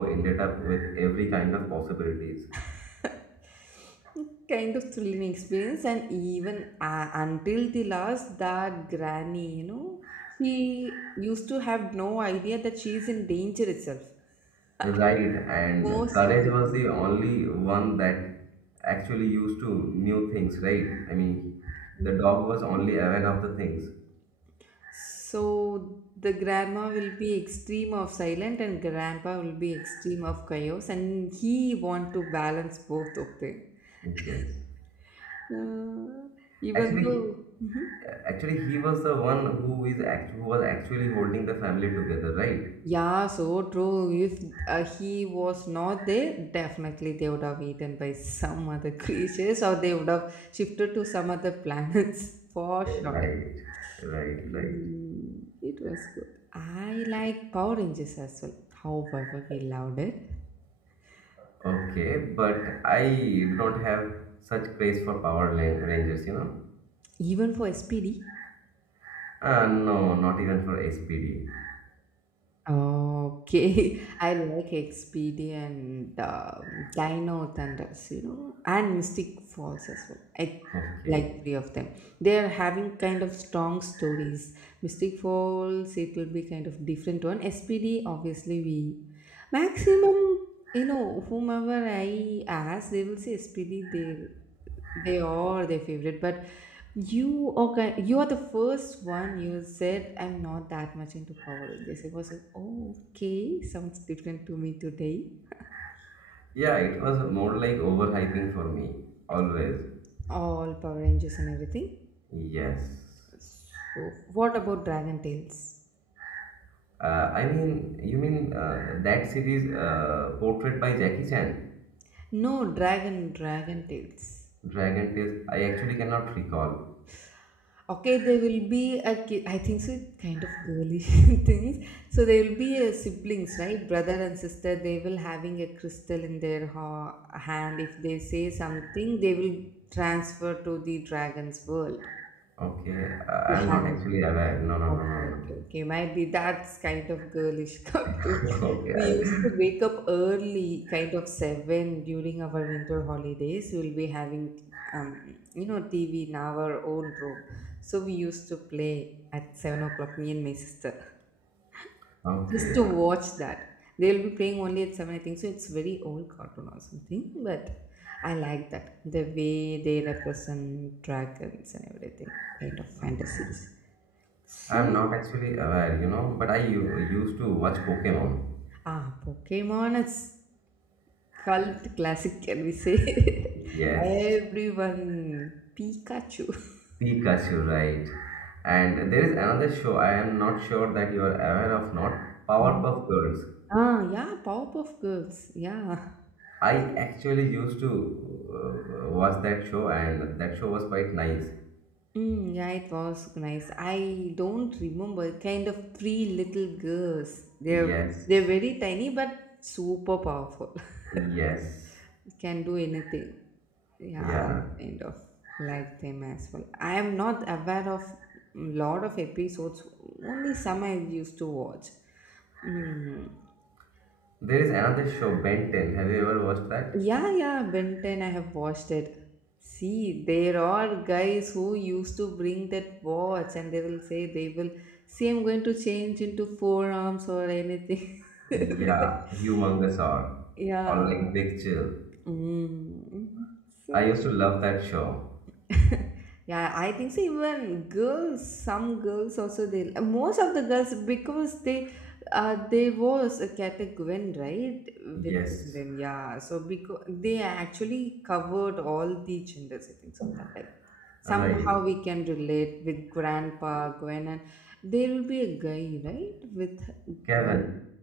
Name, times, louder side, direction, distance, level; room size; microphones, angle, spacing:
voice 1, 0.0-2.4 5.5-5.7 6.6-6.7 10.0-10.4 10.9-11.1 12.9-13.1 14.8-18.4 18.8-23.9 24.8-25.1 26.9-27.2 29.7-30.0 32.2-32.4 33.0-33.3 34.0-34.5 35.2-35.5 36.7-37.1 37.7-42.7 44.6-44.8 46.0-46.2 49.1-49.4 51.0-51.2 52.9-54.8 55.9-56.1 56.9-57.2 59.1-59.6 61.4-64.2 64.5-66.6 68.3-68.5 69.0-71.8 74.3-74.4 76.6-76.9 77.6-77.8 79.8-80.1 80.6-81.2 83.1-83.2 84.0-84.3 90.7-90.9 93.8-94.1 94.8-95.1 99.1-99.4 101.4-101.8 105.7-106.0 106.2-109.0 109.3-109.9 111.3-111.5 112.3-112.9 113.7-114.1 116.2-116.5 117.0-121.6 123.4-123.7 124.6-126.8 128.2-128.3 130.3-130.6 133.5-133.7 137.6-137.9 138.7-139.0 142.0-142.3 142.6-145.5 147.4-147.5 148.2-149.5 150.9-151.0 152.6-152.9 154.7-155.1 157.1-157.4 159.7-160.0 162.2-162.9 168.0-168.3 170.0-170.3 172.2-172.6 173.0-173.5 174.7-178.5 181.3-181.6 182.8-183.0 183.6-184.0 185.3-185.4 187.0-193.5 196.4-201.5 203.6-203.8 207.1-207.2 207.7-208.1 211.0-212.0 212.9-213.0 214.2-214.7 215.4-215.9 220.2-220.6 222.6-223.0 224.4-227.0 227.7-227.8 238.5-240.4 240.9-242.0 243.9-245.3 255.1-255.6 255.9-256.2 260.2-261.7 263.2-263.3 267.3-267.6, right 6 dB, 50° right, 1.4 m, -28 dB
voice 2, 2.5-3.2 3.4-10.0 10.4-14.0 14.8-14.9 15.8-16.8 22.0-22.1 22.7-22.8 24.9-34.4 35.0-36.3 36.6-37.3 37.6-37.9 42.8-52.3 52.6-53.3 53.8-54.0 54.4-56.2 56.5-60.1 61.1-61.2 67.2-68.2 72.7-79.3 79.6-80.1 80.3-80.5 81.1-88.9 89.2-90.4 90.7-94.3 94.9-105.2 106.0-106.2 110.3-111.9 113.4-113.5 114.0-115.5 122.1-124.1 127.1-127.5 127.9-139.6 139.9-142.0 143.5-144.0 144.9-148.6 148.9-154.5 154.9-159.0 159.3-161.1 161.7-161.9 162.5-163.6 164.0-167.6 168.0-172.3 172.6-173.6 174.5-175.0 178.9-180.2 181.4-186.7 192.6-192.8 193.7-196.1 202.1-207.9 208.3-209.4 209.6-211.0 212.4-213.3 214.0-215.1 215.6-218.1 218.5-219.8 220.2-221.8 222.2-223.3 226.9-229.1 229.7-238.2 238.5-239.5 240.6-241.3 242.3-243.5 243.9-244.1 245.7-255.3 255.6-260.6 261.2-267.6, right 3 dB, 15° right, 0.6 m, -30 dB
12.0 x 4.9 x 4.7 m
hypercardioid pair, 80°, 11 cm